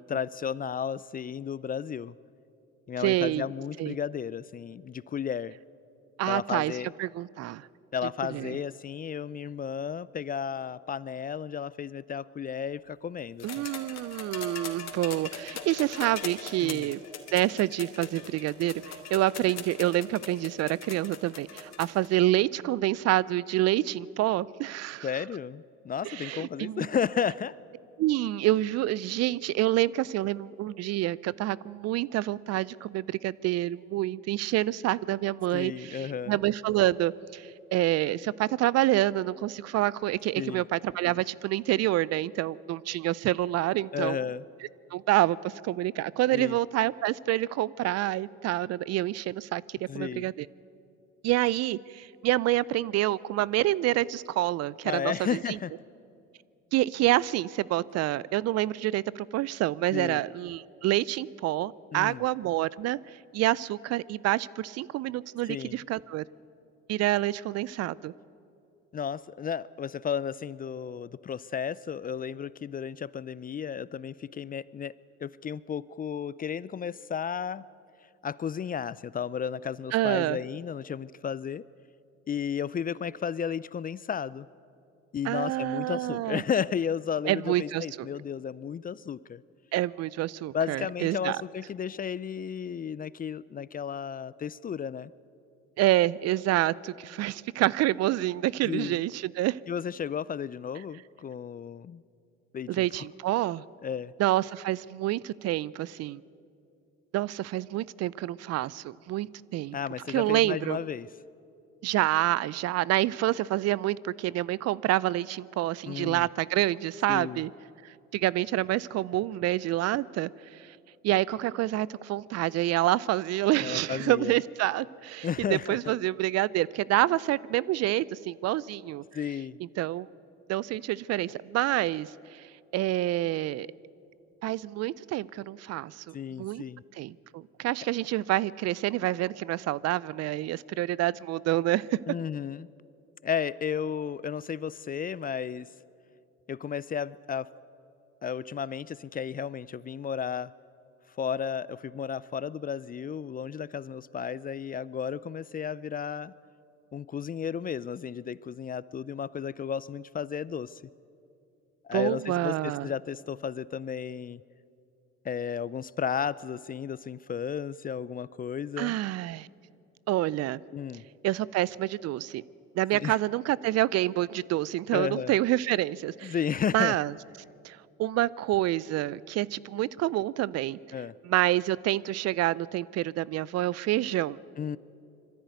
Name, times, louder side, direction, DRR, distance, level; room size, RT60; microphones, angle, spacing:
voice 1, 0.0-2.1 2.9-5.6 6.3-6.9 7.9-13.7 16.6-16.9 25.0-27.6 35.5-36.4 40.4-40.6 43.9-44.5 46.3-46.6 49.9-50.3 54.8-55.7 59.9-60.2 61.9-62.2 65.5-65.8 68.9-74.9 75.2-77.7 78.2-81.6 82.3-84.5 85.1-89.4 90.5-95.1 98.6-99.0 99.7-102.0 102.5-103.0 103.8-104.1 109.7-111.1 115.9-116.3 117.1-117.4 123.6-124.4 125.2-125.9 129.1-129.6 136.1-136.8 142.1-142.7 143.2-145.7 146.5-147.5 148.2-150.5 151.2-156.3 156.9-160.8 161.8-164.4 165.2-169.0 170.7-171.0 172.9-173.2 174.9-175.4 176.2-177.0 180.9-181.1 184.6-184.8, left 7 dB, 30° left, 20 dB, 0.5 m, -33 dB
voice 2, 3.0-3.4 3.8-3.9 6.2-6.7 7.0-7.7 8.3-8.5 13.4-17.0 17.3-25.1 26.0-26.9 28.0-44.2 44.9-50.5 51.2-55.1 55.5-55.6 56.7-66.2 66.9-68.1 79.9-80.4 85.2-86.4 87.3-88.1 89.7-91.4 95.8-99.6 102.7-103.6 104.2-106.2 107.1-109.8 110.1-110.8 111.8-117.5 118.1-120.8 121.0-125.3 125.7-129.0 129.8-130.1 130.5-132.4 132.7-133.7 134.4-136.6 136.9-142.0 161.9-162.9 168.8-169.5 170.1-170.6 171.2-172.4 172.8-176.3 176.7-177.1 177.6-180.8 181.2-184.4, right 15 dB, 55° right, 22 dB, 0.5 m, -27 dB
sound 1, 13.4-22.1 23.3-23.4, left 7 dB, 55° left, 2.6 m, -40 dB
22.0 x 14.5 x 9.3 m, 2.6 s
hypercardioid pair, 70°, 31 cm